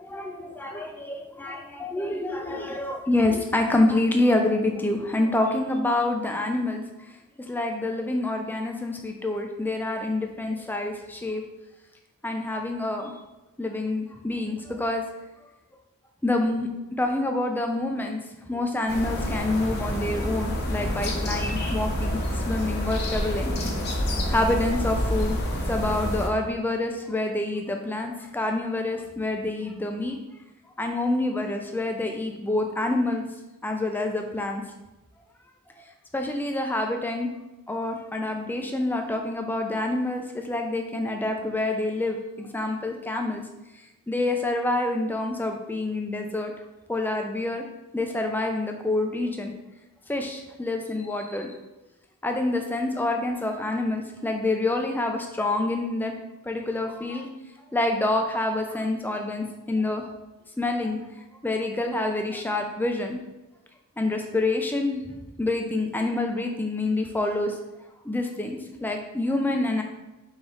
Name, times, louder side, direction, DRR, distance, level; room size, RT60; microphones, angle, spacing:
voice 1, 0.1-6.8 7.5-11.4 12.2-13.2 13.6-15.0 16.2-16.7 17.0-18.2 18.5-22.2 22.5-23.5 24.3-25.4 25.7-30.2 30.8-33.3 33.6-34.6 36.1-37.3 37.7-43.4 44.1-46.5 46.9-47.6 47.9-49.5 50.1-51.5 52.2-56.1 56.4-57.3 57.7-60.1 60.6-61.0 61.4-63.2 64.0-65.0 65.4-67.6 68.0-69.8, left 2 dB, 10° left, 3 dB, 0.4 m, -27 dB
sound 1, 18.9-26.3, equal, 45° left, 0.7 m, -28 dB
3.6 x 3.4 x 3.9 m, 1.0 s
head